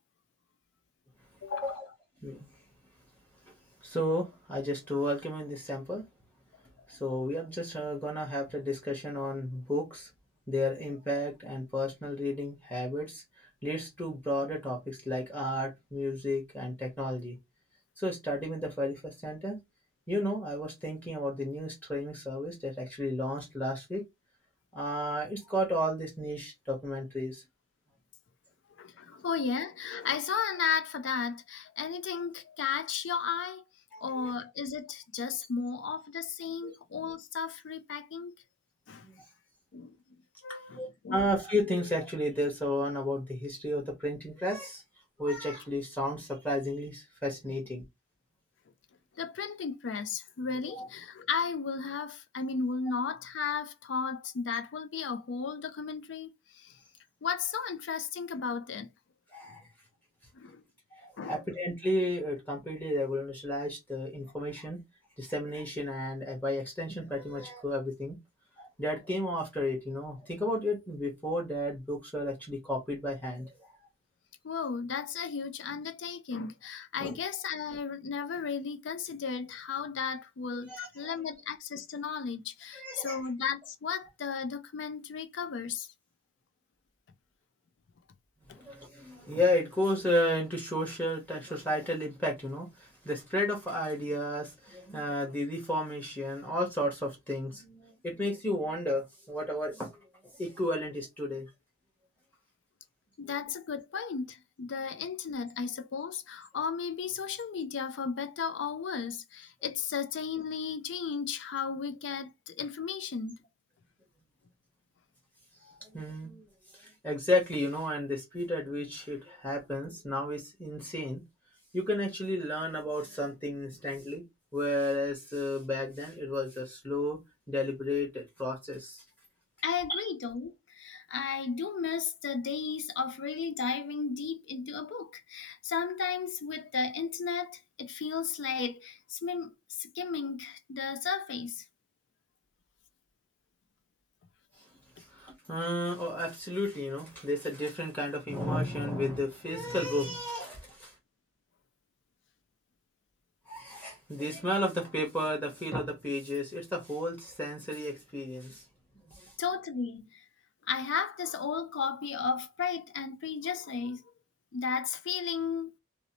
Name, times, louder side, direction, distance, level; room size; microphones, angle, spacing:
voice 1, 1.4-1.8 6.8-6.9 28.8-33.6 34.0-38.3 38.9-39.1 39.7-40.0 40.4-41.2 49.2-56.3 56.6-56.7 57.2-58.9 60.3-60.6 61.2-61.4 74.4-85.9 103.2-113.4 115.6-115.8 129.6-141.6 159.4-160.1 160.7-164.0 164.5-165.8, left 6 dB, 70° left, 0.4 m, -34 dB
voice 2, 3.8-6.1 6.9-10.1 10.5-13.2 13.6-17.4 18.0-19.6 20.1-24.0 24.7-27.4 33.9-34.3 36.6-36.7 39.0-39.2 40.8-44.8 45.2-47.8 50.7-50.9 59.3-59.6 61.0-64.8 65.2-68.2 68.6-73.5 77.0-77.2 80.5-81.1 82.7-83.2 88.5-99.9 100.4-101.5 115.8-116.5 116.8-121.2 121.7-124.2 124.5-127.2 127.5-129.0 129.9-130.0 145.1-150.9 153.5-158.6 159.1-159.3, left 1 dB, 10° left, 0.9 m, -33 dB
2.7 x 2.0 x 2.8 m
head